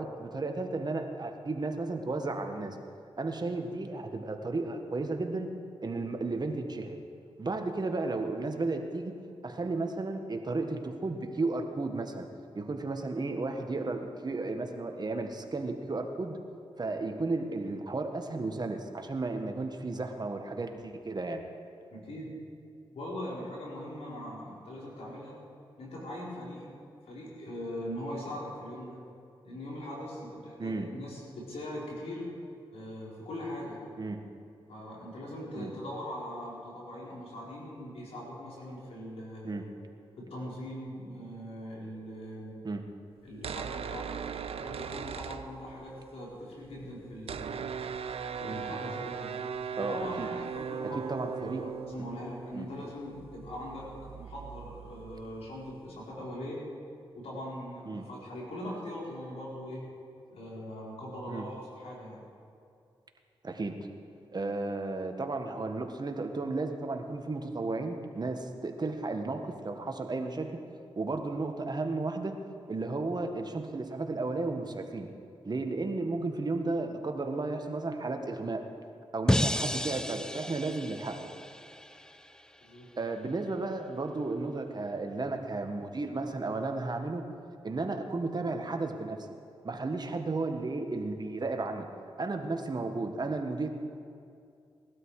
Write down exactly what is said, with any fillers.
بطريقه ثالثه ان انا اجيب ناس مثلا توزع على الناس. انا شايف دي هتبقى طريقه كويسه جدا ان الايفنت يتشهر. بعد كده بقى لو الناس بدات تيجي اخلي مثلا طريقه الدخول بكيو ار كود، مثلا يكون في مثلا ايه واحد يقرا مثلا يعمل سكان للكيو ار كود، فيكون الحوار اسهل وسلس عشان ما ما يكونش فيه زحمه والحاجات دي كده يعني. اكيد. برضه يعني حاجه مهمه انت لازم تعملها ان انت تعين فريق فريق آه ان هو يساعدك في اليوم ده، لان يوم الحدث انت بتحتاج امم ناس بتساعد كتير آه في كل حاجه. امم فانت لازم ت- امم تدور على متطوعين او مساعدين بيساعدوك مثلا في ال- امم في التنظيم آه، ال- امم الحاجه بتاعتك. وده كله طبعا حاجات بتفرق جدا في ال- في الحدث زي كده. اه وطبعا اكيد في برضه اكيد طبعا نقطه فريق. لازم اقولها لك ان انت لازم تبقى عندك محضر آه، شنطه اسعافات اوليه، وطبعا امم مدفعات حريق، كل ده احتياطي يعني برضه ايه آه، لا قدر الله امم لو حصل حاجه يعني. اكيد. آه طبعا هو النقطه اللي انت قلتهم لازم طبعا يكون في متطوعين، ناس ت- تلحق الموقف لو حصل اي مشاكل. وبرضو النقطه اهم واحده اللي هو شنطه الاسعافات الاوليه والمسعفين. ليه؟ لان ممكن في اليوم ده لا قدر الله يحصل مثلا حالات اغماء، او مثلا حد تعب فجاه، فاحنا لازم نلحقه. بالظبط. آه، بالنسبه بقى برضو النقطه ك- اللي انا كمدير مثلا او اللي انا هعمله ان انا اكون متابع الحدث بنفسي، ما اخليش حد هو اللي ايه اللي بيراقب عني. انا بنفسي موجود، انا المدير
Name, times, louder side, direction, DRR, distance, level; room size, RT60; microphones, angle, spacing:
voice 1, 0.0-2.8 3.2-5.5 5.8-7.0 7.4-9.1 9.4-12.3 12.5-16.4 16.8-21.4 30.6-30.9 34.0-34.2 35.5-35.7 39.4-39.6 42.6-42.8 49.8-50.3 51.1-51.6 52.5-52.7 57.9-58.0 61.3-61.5 63.4-63.8 64.3-70.5 70.9-72.3 72.7-75.1 75.4-78.6 79.1-81.3 83.0-87.2 87.6-89.2 89.6-91.8 92.2-93.7, right 3 dB, 45° right, 5 dB, 1.6 m, -33 dB
voice 2, 21.9-22.4 22.9-25.4 25.8-26.7 27.1-29.0 29.4-32.3 32.7-33.8 34.7-39.5 40.2-42.5 43.2-47.6 48.4-49.4 49.8-56.6 57.1-59.8 60.3-62.2 82.6-82.9, equal, 85° left, -5 dB, 4.4 m, -41 dB
sound 1, 43.3-46.0 46.3-46.4 46.6-56.0, right 7 dB, 75° right, 0.6 m, -39 dB
sound 2, 79.3-82.4, left 1 dB, 5° left, 0.6 m, -32 dB
18.5 x 12.5 x 4.9 m, 2.5 s
cardioid pair, 55°, 10 cm